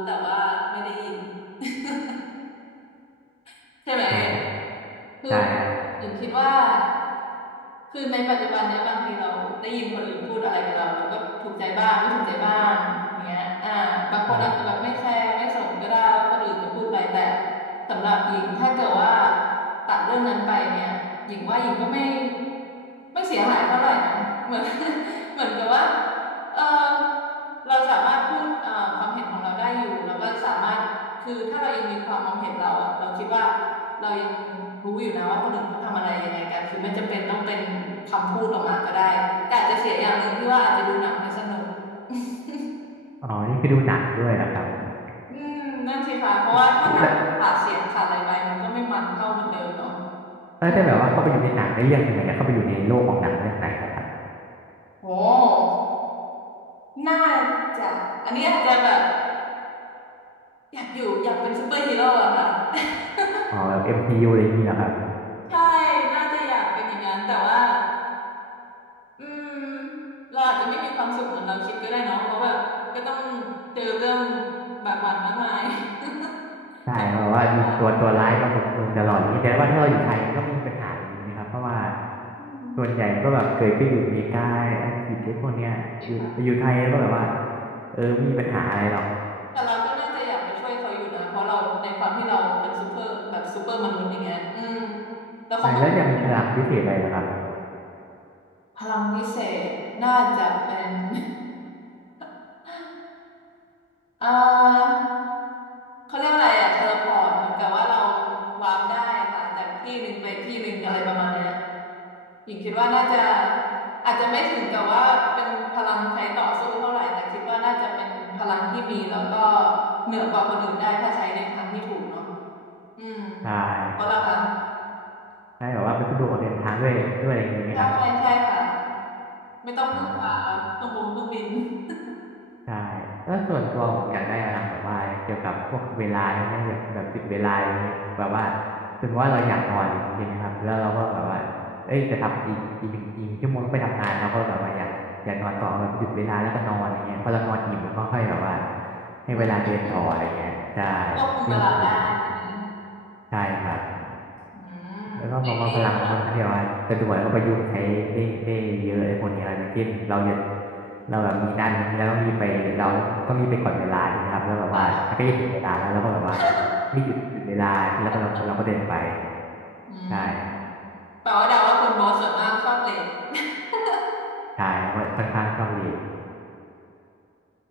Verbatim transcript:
แต่ว่าไม่ได้ยิน ใช่ไหมอืมคือใช่ครับหญิงคิดว่าคือในปัจจุบันเนี้ยบางทีเราได้ยินคนอื่นพูดอะไรกับเราเราก็ถูกใจบ้างไม่ถูกใจบ้างอย่างเงี้ยอ่าบางคนอาจจะแบบไม่แคร์ไม่สนก็ได้ว่าคนอื่นจะพูดอะไรแต่สำหรับหญิงถ้าเกิดว่าตัดเรื่องนั้นไปเนี่ยหญิงว่าหญิงก็ไม่ไม่เสียหายเท่าไหร่นะเหมือนเหมือนกับว่าเออเราสามารถพูดเอ่อความเห็นของเราได้อยู่เราก็สามารถคือถ้าเรายังมีความมองเห็นเราอะเราคิดว่า เรายังรู้อยู่นะว่าคนอื่นเขาทำอะไรยังไงกันคือไม่จำเป็นต้องเป็นคำพูดออกมาก็ได้แต่อาจจะเสียอย่างหนึ่งที่ว่าอาจจะดูหนังไม่สนุก อ๋อนี่คือดูหนังด้วยเหรอครับอืมนั่นสิคะเพราะว่าถ้าหนังแล้วขาดเสียงขาดอะไรไปมันก็ไม่มันเท่าเหมือนเดิมเนาะแล้วได้แบบว่าเข้าไปอยู่ในหนังได้เรื่องหนึ่งเนี่ยเข้าไปอยู่ในโลกของหนังเรื่องไหนนะครับโอ้น่าจะอันนี้อาจจะแบบอยากอยู่อยากเป็นซูเปอร์ฮีโร่อะค่ะ อ๋อแบบ เอ็ม ซี ยู อะไรอย่างนี้เหรอครับใช่น่าจะอยากเป็นอย่างนั้นแต่ว่า อืมเราอาจจะไม่มีความสุขเหมือนเราคิดก็ได้เนาะเพราะแบบก็ต้องเจอเรื่องบากบั่นมากมาย ใช่ กับเพราะว่ามีตัวตัวร้ายมาบุกเมืองตลอดอย่างนี้แต่ว่าถ้าเราอยู่ไทยมันก็ไม่มีปัญหาอย่างนี้นะครับเพราะว่าอืส่วนใหญ่ก็แบบเกิดขึ้นอยู่อเมริกาอังกฤษไอ้พวกเนี้ยอยู่อยู่ไทยก็แบบว่าเออไม่มีปัญหาอะไรหรอกแต่เราก็น่าจะอยากไปช่วยเขาอยู่นะเพราะเราในความที่เราเป็นซูเปอร์แบบซูเปอร์มนุษย์อย่างเงี้ยอืมแล้วเขาก็ใช่แล้วจะมีพลังพิเศษอะไรเหรอครับพลังพิเศษน่าจะเป็นอ่าเขาเรียกอะไรอะเทเลพอร์ตเหมือนกับว่าเราวาร์ปได้ค่ะจากที่หนึ่งไปที่หนึ่งอะไรประมาณเนี้ย หญิงคิดว่าน่าจะอาจจะไม่ถึงกับว่าเป็นพลังใช้ต่อสู้เท่าไหร่แต่คิดว่าน่าจะเป็นพลังที่มีแล้วก็เหนือกว่าคนอื่นได้ถ้าใช้ในทางที่ถูกเนาะอืมใช่เพราะเราค่ะใช่แบบว่าเป็นสะดวกเดินทางด้วยด้วยอะไรอย่างนี้ไหมใช่ครับใช่ค่ะไม่ต้องพึ่งพาอ่าเครื่องบงเครื่องบิน ใช่แล้วส่วนตัวผมอยากได้พลังแบบว่าเกี่ยวกับพวกเวลาใช่ไหมแบบแบบติดเวลาอย่างนี้แบบว่าสมมติว่าเราอยากนอนอย่างนี้ใช่ไหมครับแล้วเราก็แบบว่าเอ้ยจะทำอีกอีกหนึ่งอีกชั่วโมงไปทำงานเราก็แบบว่าอยากอยากนอนต่อแบบหยุดเวลาแล้วก็นอนอย่างเงี้ยพอเรานอนอิ่มเราก็ค่อยแบบว่าให้เวลาเดินต่ออะไรเงี้ยใช่ควบคุมเวซึ่งลาได้ใช่ครับอืมแล้วก็มองว่าพลังมันเรียกว่าสะดวกแล้วก็ประยุกต์ใช้ได้ได้เยอะไอ้คนนี้อะไรอย่างเช่นเราจะเราแบบมีด้านนี้แล้วต้องรีบไปเราต้องรีบไปก่อนเวลาใช่ไหมครับแล้วแบบว่ามันก็จะถึงเวลาแล้วแล้วก็แบบว่าไม่หยุดหยุดเวลาแล้วก็เราเราก็เดินไปอืใช่มแปลว่าเดาว่าคุณโบสส่วนมากชอบเลทใช่เพราะค่อนข้างชอบเรียน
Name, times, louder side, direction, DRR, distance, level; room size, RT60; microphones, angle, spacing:
voice 1, 0.0-1.3 1.6-2.2 3.9-4.3 5.2-5.5 6.0-6.9 7.9-17.4 17.9-19.4 19.9-22.4 23.1-26.0 26.5-27.1 27.6-30.8 31.2-33.6 34.0-41.7 42.1-42.7 45.3-47.1 47.4-50.0 50.7-50.8 55.0-55.7 57.0-57.5 57.8-59.1 60.7-63.5 65.5-67.8 69.2-69.9 70.3-72.7 72.9-73.5 73.7-74.5 74.8-76.4 77.4-77.8 82.4-82.8 86.0-86.3 89.5-95.1 95.5-95.8 96.2-96.3 98.8-101.5 102.6-102.9 104.2-105.1 106.1-111.6 112.5-113.7 114.0-119.8 120.1-122.3 123.0-123.5 124.0-124.5 127.7-128.8 129.6-132.2 149.3-150.1 151.2-152.7 154.5-156.2 164.7-165.0 166.3-166.7 168.3-168.4 169.9-170.3 171.2-174.0, left 1 dB, 30° left, -2 dB, 1.1 m, -23 dB
voice 2, 5.3-5.7 14.3-14.4 43.2-44.9 46.9-47.1 50.6-54.0 63.5-64.9 76.9-81.9 82.8-87.3 87.9-89.0 95.6-97.2 123.4-123.9 125.6-127.9 129.9-130.3 132.7-138.5 139.0-141.4 141.8-142.6 142.8-144.9 145.3-148.6 149.3-151.2 151.5-151.6 152.0-152.1 153.3-153.8 155.2-160.4 161.1-164.9 165.2-166.4 166.9-169.2 170.1-170.5 174.6-175.9, right 1 dB, 15° right, -2 dB, 0.5 m, -23 dB
6.5 x 6.5 x 4.4 m, 2.7 s
head